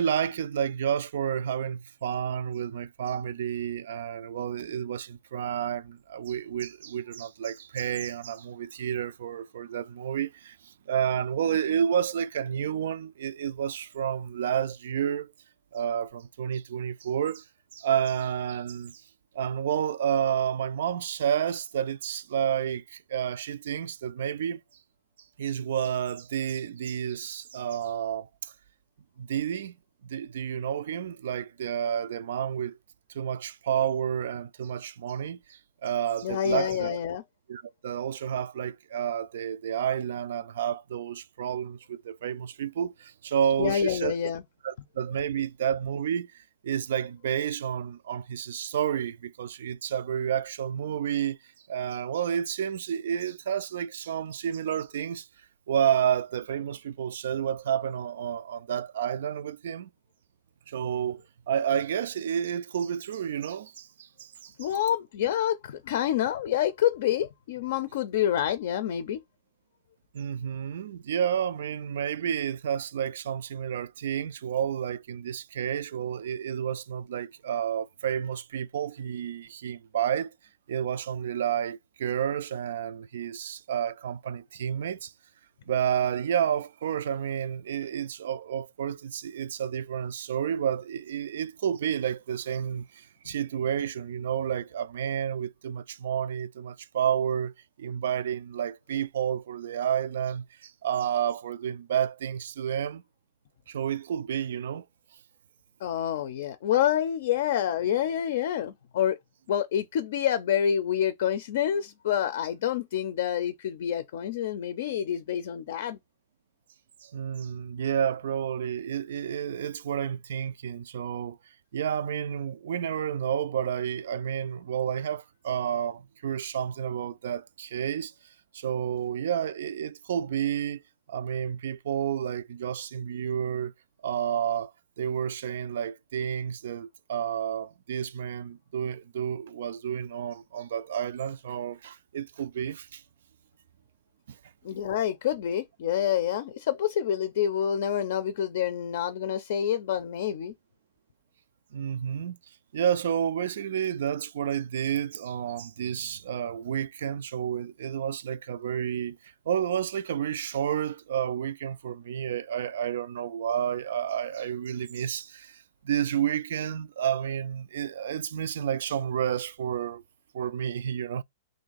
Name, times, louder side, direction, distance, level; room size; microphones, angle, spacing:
voice 1, 0.0-15.3 15.7-17.4 17.7-19.0 19.3-24.6 25.4-28.5 29.2-29.7 30.0-32.8 33.1-37.0 37.5-44.1 44.6-51.4 51.7-55.3 55.7-59.9 60.7-61.2 61.5-64.5 70.1-80.3 80.7-85.1 85.7-97.5 97.8-103.0 103.7-104.8 117.0-121.4 121.7-128.1 128.5-130.8 131.1-133.7 134.0-134.7 135.0-143.0 144.3-144.4 151.7-152.4 152.7-159.2 159.5-170.0 170.3-171.2, right 9 dB, 75° right, 0.3 m, -30 dB
voice 2, 36.2-37.2 43.6-44.4 64.6-69.2 105.8-109.2 109.5-116.0 144.6-150.5, left 9 dB, 60° left, 0.4 m, -27 dB
3.1 x 2.6 x 3.9 m
hypercardioid pair, 155°, 0 cm